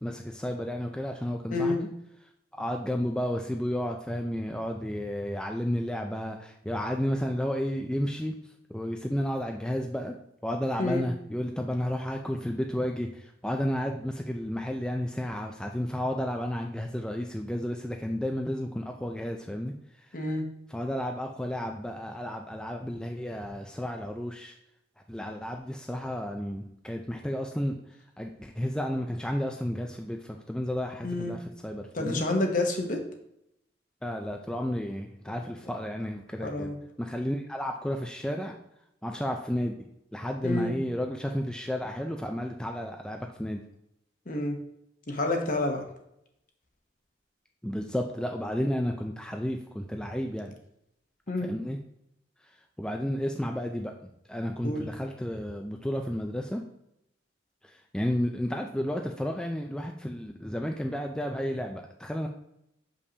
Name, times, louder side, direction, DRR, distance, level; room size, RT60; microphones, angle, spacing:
voice 1, 0.0-1.9 2.5-8.3 8.7-10.1 10.4-19.7 20.7-24.6 25.1-27.8 28.2-32.2 34.0-36.7 37.0-38.6 39.0-39.8 40.1-43.6 47.6-50.5 51.4-51.8 52.8-56.6 57.6-62.3, equal, 5° left, 2 dB, 0.3 m, -32 dB
voice 2, 20.1-20.4 31.0-31.4 31.9-33.0 35.3-35.4 36.4-36.8 40.4-40.7 44.3-44.6 45.1-45.8 51.3-51.5 54.6-54.9, left 2 dB, 45° left, 3 dB, 0.9 m, -28 dB
6.5 x 5.3 x 2.8 m, 0.80 s
head